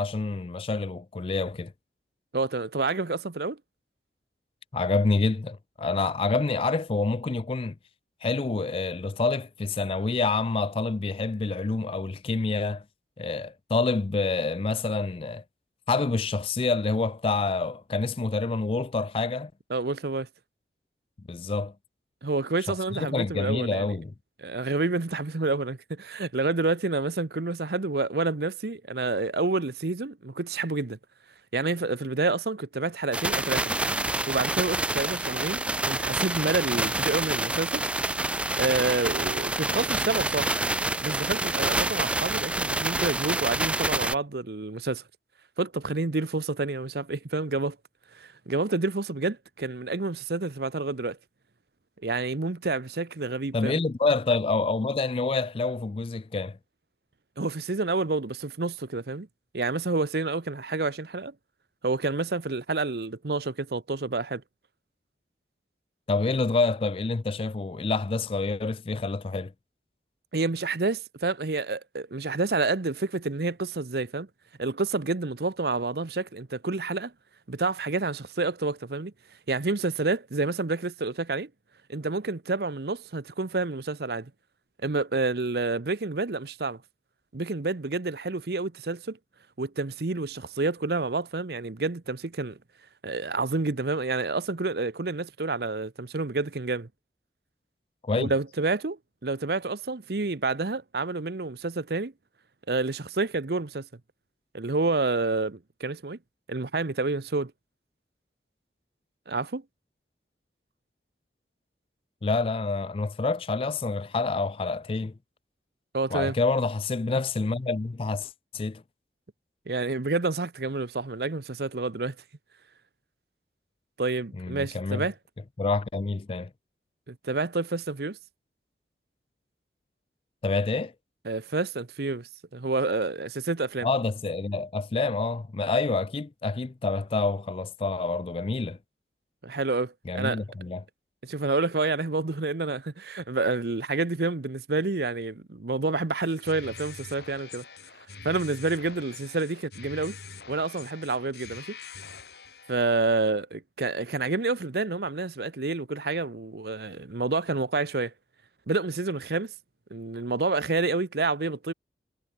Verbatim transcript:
عشان مشاغل والكلية وكده. هو تمام. طب عجبك اصلا في الاول؟ عجبني جدا، انا عجبني. عارف هو ممكن يكون حلو آه، لطالب في ثانوية عامة، طالب بيحب العلوم او الكيمياء، آه، طالب آه، مثلا آه، حابب الشخصية اللي هو بتاع، كان اسمه تقريبا وولتر حاجة. اه، والتر وايت. بالظبط. هو كويس اصلا انت شخصيته كانت حبيته من الاول جميلة يعني. قوي. غريب ان انت حبيته من الاول. لغايه دلوقتي انا مثلا كل مثلا حد و... وانا بنفسي انا اول سيزون ما كنتش حابه جدا. يعني في في البدايه اصلا كنت تابعت حلقتين او ثلاثه، وبعد كده وقفت تقريبا سنتين. كنت حسيت بملل كتير قوي من المسلسل. آه... كنت خلاص مش سامع بصراحه. بس دخلت في الحلقات مع اصحابي لقيت الاثنين كده جروب وقاعدين نتابع مع بعض المسلسل. فقلت طب خليني نديله فرصه تانية مش عارف ايه، فاهم؟ جربت جربت اديله فرصه، بجد كان من اجمل المسلسلات اللي تابعتها لغايه دلوقتي. يعني ممتع بشكل غريب، طب ايه فاهم؟ اللي اتغير طيب، او او بدأ ان هو يحلو في الجزء الكام؟ هو في السيزون الاول برضه، بس في نصه كده، فاهمني؟ يعني مثلا هو السيزون الاول كان حاجه و20 حلقه، هو كان مثلا في الحلقه ال اتناشر كده تلتاشر بقى حلو. طب ايه اللي اتغير طيب، ايه اللي انت شايفه، ايه الاحداث غيرت فيه خلته حلو؟ هي مش احداث، فاهم؟ هي مش احداث على قد فكره ان هي قصه ازاي، فاهم؟ القصه بجد مترابطه مع بعضها بشكل انت كل حلقه بتعرف حاجات عن شخصيه اكتر واكتر، فاهمني؟ يعني في مسلسلات زي مثلا بلاك ليست اللي قلت لك عليه، انت ممكن تتابعه من النص هتكون فاهم المسلسل عادي. اما البريكنج باد لا، مش هتعرف. بريكنج باد بجد الحلو فيه قوي التسلسل والتمثيل والشخصيات كلها مع بعض، فاهم؟ يعني بجد التمثيل كان آه، عظيم جدا، فاهم؟ يعني اصلا كل كل الناس بتقول على تمثيلهم بجد كان جامد. ولو كويس. تابعته لو تابعته اصلا في بعدها عملوا منه مسلسل تاني آه، لشخصيه كانت جوه المسلسل، اللي هو آه، كان اسمه ايه؟ المحامي تقريبا سول، عارفه؟ لا لا، انا أنا ما اتفرجتش عليه اصلا غير حلقة او حلقتين، هو وبعد تمام. كده برضه حسيت بنفس الملل اللي انت حسيته. يعني بجد انصحك تكمله بصراحه، من اجمل المسلسلات لغايه دلوقتي. طيب أمم، ماشي، نكمل تابعت اقتراح جميل تاني. تابعت طيب فاست اند فيوريوس؟ تابعت ايه؟ فاست اند فيوريوس هو آه، سلسله افلام. اه ده س- ده افلام، اه ما ايوه اكيد اكيد تابعتها وخلصتها برضه، جميلة. حلو قوي. جميلة انا كلها. شوف انا هقول لك رايي عليه برضه، لان انا بقى الحاجات دي فاهم بالنسبه لي، يعني الموضوع بحب احلل شويه الافلام والمسلسلات يعني وكده. فانا بالنسبه لي بجد السلسله دي كانت جميله قوي، وانا اصلا بحب العربيات جدا، ماشي؟ ف كا- كان عاجبني قوي في البدايه ان هم عاملين سباقات ليل وكل حاجه، والموضوع كان واقعي شويه. بدأوا من السيزون الخامس ان الموضوع بقى خيالي قوي، تلاقي عربيه بتطير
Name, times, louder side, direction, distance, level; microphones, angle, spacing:
voice 1, 0.0-1.7 4.7-7.8 8.2-12.8 13.2-15.4 15.9-19.5 21.3-21.7 22.9-24.1 53.5-56.6 66.1-69.5 98.0-98.3 112.2-115.1 116.1-118.8 124.4-125.1 125.6-126.5 130.4-130.9 133.8-138.8 140.1-140.8, left 3 dB, 30° left, 0.3 m, -27 dB
voice 2, 2.3-3.6 19.7-20.3 22.2-23.9 24.4-31.0 31.5-33.7 34.3-37.9 38.6-40.5 41.0-45.0 45.6-47.8 48.1-51.2 52.0-53.8 57.4-59.3 59.5-61.3 61.8-64.4 70.3-74.3 74.6-77.1 77.5-79.1 79.5-81.5 81.9-84.3 84.8-86.8 87.3-89.2 89.6-92.6 93.0-96.9 98.2-102.1 102.7-103.9 104.5-106.2 106.5-107.5 109.3-109.6 115.9-116.4 119.7-122.1 124.0-125.1 127.1-128.2 131.2-133.9 139.4-140.4 141.2-147.6 148.2-150.2 150.5-151.8 152.7-158.1 158.7-159.5 159.9-161.7, right 3 dB, 60° right, 0.8 m, -28 dB
sound 1, 33.1-44.1, right 2 dB, 5° right, 1.7 m, -27 dB
sound 2, 146.3-152.8, left 5 dB, 70° left, 3.0 m, -44 dB
head